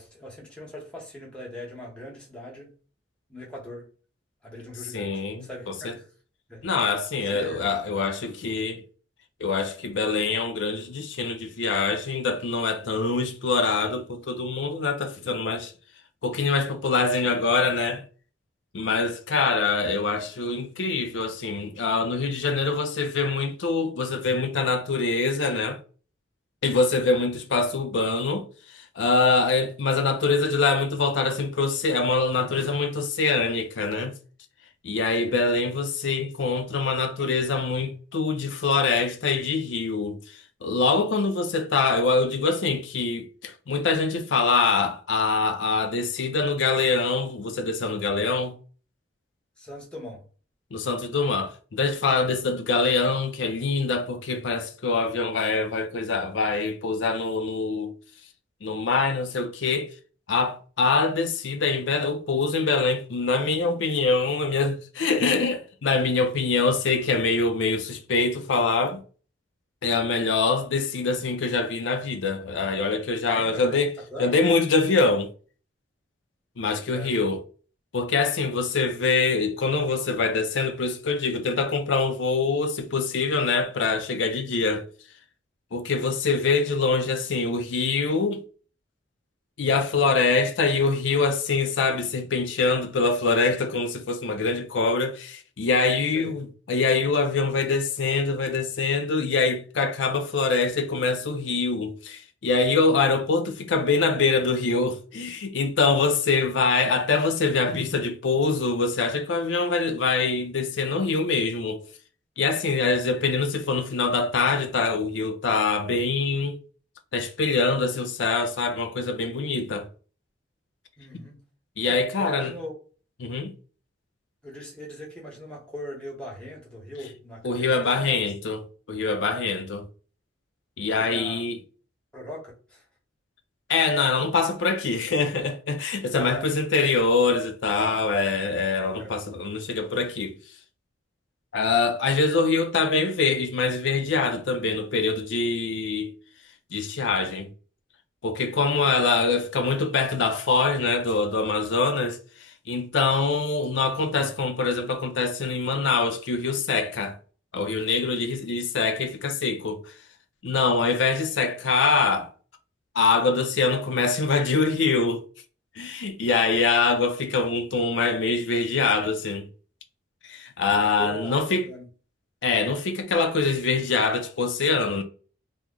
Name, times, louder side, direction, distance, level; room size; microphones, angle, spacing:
voice 1, 0.0-2.7 3.3-3.9 4.4-6.0 6.5-6.7 7.3-7.7 35.1-35.4 49.6-50.2 73.2-73.8 74.1-74.3 76.9-77.2 96.1-96.3 121.0-121.4 121.8-122.7 124.4-128.2 130.9-131.4 132.1-132.8 136.1-136.5 139.0-139.1 149.0-149.4 170.6-171.9, left 1 dB, 5° left, 1.0 m, -40 dB
voice 2, 4.9-5.9 6.6-8.8 9.4-15.7 16.2-18.0 18.7-25.8 26.6-28.4 28.7-34.1 34.8-48.5 50.7-57.9 58.6-59.9 60.3-69.0 69.8-73.9 74.2-75.3 76.6-77.4 77.9-84.8 85.7-88.4 89.6-111.8 112.4-116.6 117.1-119.9 121.8-122.5 123.2-123.5 127.4-128.6 128.9-129.8 130.8-131.6 133.7-140.3 141.5-146.1 146.7-147.5 148.2-157.2 157.5-159.8 160.4-162.3 163.0-165.2 165.8-169.5 170.2-171.7 172.4-175.0, left 4 dB, 90° left, 0.5 m, -24 dB
3.0 x 2.1 x 3.6 m
head